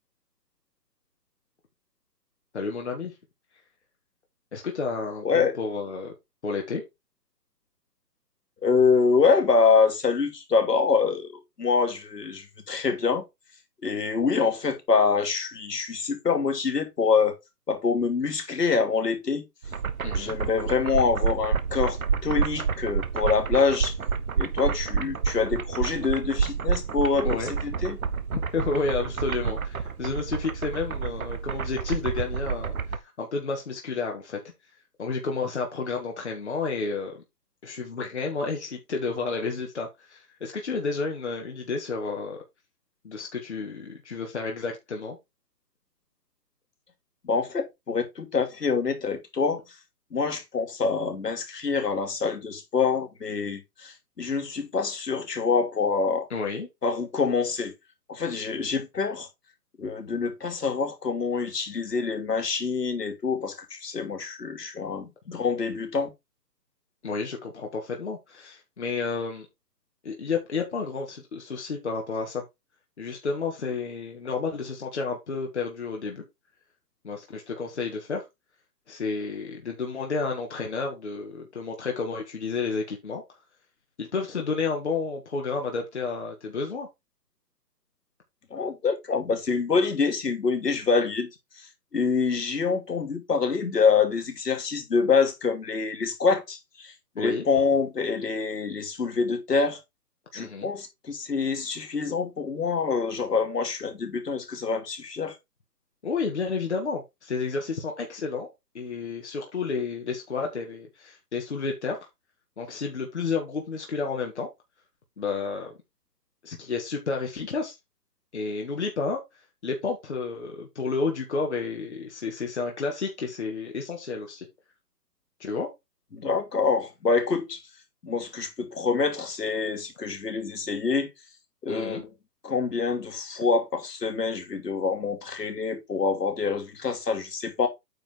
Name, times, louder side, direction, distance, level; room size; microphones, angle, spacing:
voice 1, 2.5-3.1 4.5-6.1 6.4-6.8 20.0-20.4 27.2-27.5 28.3-34.4 35.0-37.2 37.6-42.4 43.0-45.2 56.3-56.7 67.0-69.5 70.0-72.4 73.0-76.2 77.0-78.2 78.9-83.2 84.0-86.9 97.2-97.4 100.3-100.7 106.0-108.5 108.7-112.0 112.6-114.5 115.2-115.7 116.4-117.7 118.3-119.2 119.6-124.5 125.4-125.7 131.7-132.0, left 4 dB, 45° left, 2.0 m, -31 dB
voice 2, 5.2-5.6 8.6-13.2 13.8-17.4 17.7-19.4 20.1-24.0 24.4-28.0 47.2-49.6 50.1-56.3 56.8-57.7 58.1-59.3 59.8-66.1 88.5-91.3 91.6-99.8 100.3-105.3 126.1-127.6 128.0-131.1 131.6-132.0 132.4-137.7, left 5 dB, 75° left, 3.0 m, -26 dB
sound 1, 19.6-33.0, right 5 dB, 55° right, 1.1 m, -29 dB
8.9 x 4.9 x 3.8 m
hypercardioid pair, 175°, 49 cm